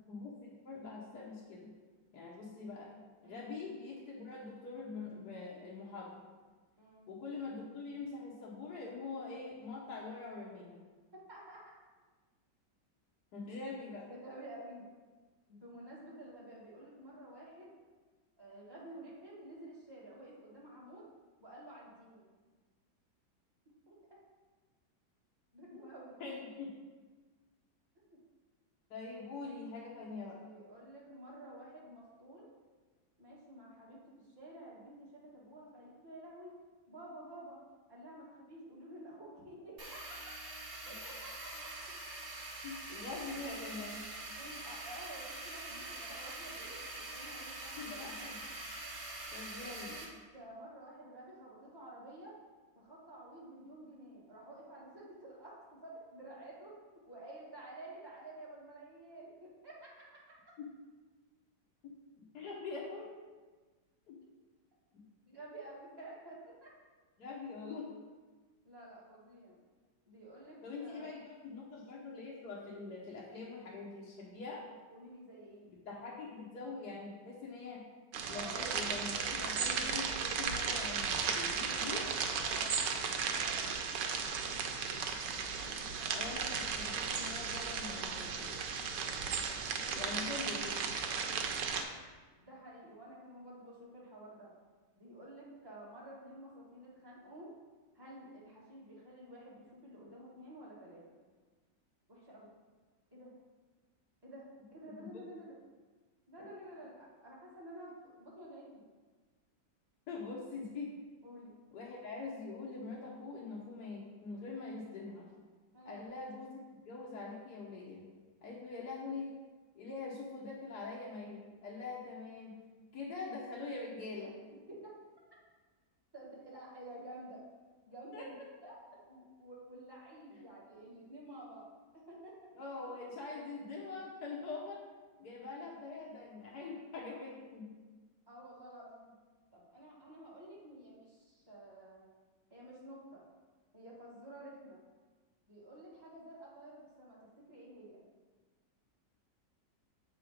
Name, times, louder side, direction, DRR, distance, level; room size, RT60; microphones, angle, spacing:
voice 1, 0.6-1.7 2.1-2.9 3.2-6.2 7.1-10.8 13.3-14.1 25.7-25.8 26.2-26.7 28.9-30.4 42.6-44.0 47.8-48.4 49.3-49.9 60.6-60.7 62.3-63.2 64.1-64.2 64.9-65.0 67.2-67.9 70.6-74.7 75.9-77.8 78.3-82.1 86.1-88.5 89.9-90.7 105.0-105.2 106.4-106.5 110.1-110.9 111.7-115.3 115.9-118.0 118.4-119.3 119.7-122.6 122.9-124.4 128.1-128.3 130.3-130.4 132.5-134.8 135.2-137.8, left 3 dB, 65° left, -5 dB, 1.5 m, -44 dB
voice 2, 11.3-11.6 14.1-14.9 15.5-17.8 18.4-21.1 21.4-22.3 23.9-24.0 25.5-26.2 30.4-32.5 33.2-36.6 36.9-37.6 37.9-40.3 40.8-41.7 44.4-48.1 49.5-52.4 52.7-56.7 57.1-60.5 65.3-66.7 68.6-69.6 70.1-71.1 74.9-75.7 78.2-78.6 82.4-82.9 83.3-83.7 85.4-86.2 89.8-90.4 92.3-94.5 95.0-97.5 97.9-101.1 102.1-102.5 103.1-103.3 104.2-105.6 106.3-107.9 108.2-108.8 111.2-111.6 115.7-116.1 124.7-124.9 126.1-127.4 127.9-128.3 128.6-132.5 138.3-139.2 139.5-142.0 142.5-143.2 143.7-144.8 145.5-148.0, right 1 dB, 15° right, -7 dB, 2.0 m, -51 dB
sound 1, 39.8-50.0, right 2 dB, 55° right, 1.6 m, -45 dB
sound 2, 78.1-91.8, right 6 dB, 80° right, 1.3 m, -35 dB
7.4 x 3.9 x 5.0 m, 1.3 s
omnidirectional pair, 1.9 m